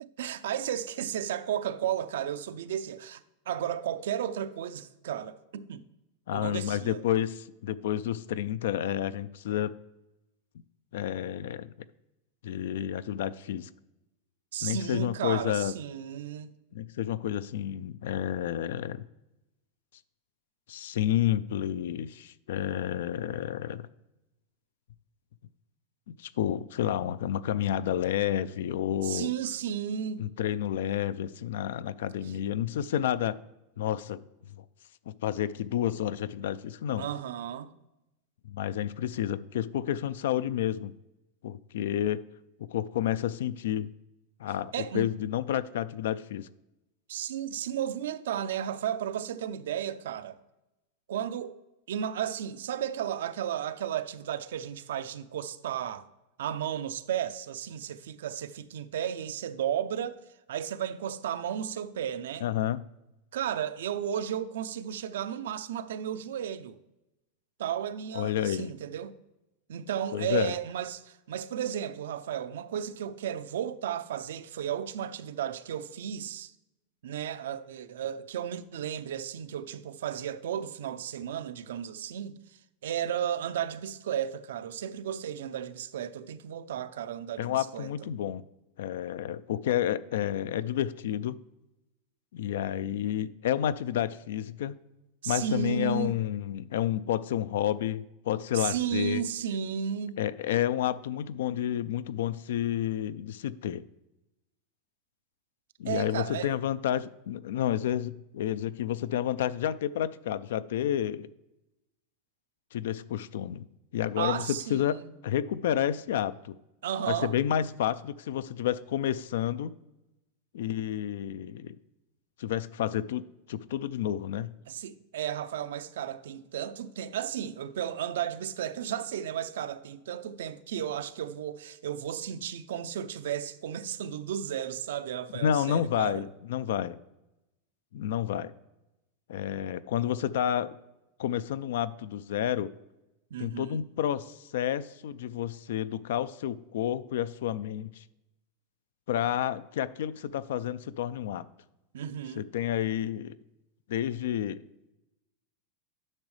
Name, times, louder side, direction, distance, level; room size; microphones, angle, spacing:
voice 1, 0.0-3.2 3.5-5.8 6.3-7.0 14.5-16.5 29.0-30.2 37.0-37.7 44.7-45.1 47.1-50.4 51.1-51.6 51.9-56.1 56.4-60.2 60.5-62.5 63.3-66.8 67.6-69.1 69.7-76.5 77.0-87.9 95.2-96.1 98.5-100.2 105.9-106.5 114.2-115.1 116.8-117.3 124.7-136.3 143.3-143.9 151.9-152.5, right 9 dB, 90° right, 0.5 m, -34 dB
voice 2, 6.3-9.7 10.9-11.7 12.4-13.7 14.6-15.7 16.7-19.0 20.7-23.9 26.1-29.3 30.2-33.4 33.8-34.2 35.1-37.1 38.4-40.9 41.4-42.2 42.6-43.9 44.4-46.5 62.4-62.8 68.2-68.7 70.1-70.6 87.4-88.4 88.8-91.4 92.3-94.7 95.3-99.2 100.2-103.8 105.8-111.3 112.7-113.7 113.9-116.6 117.1-119.8 120.5-121.8 122.4-124.5 135.3-137.0 137.9-138.5 139.3-140.8 141.2-142.7 143.4-148.0 149.1-151.5 152.4-153.3 153.9-154.6, left 11 dB, 80° left, 0.3 m, -30 dB
10.5 x 6.2 x 3.2 m
supercardioid pair, 160°, 0 cm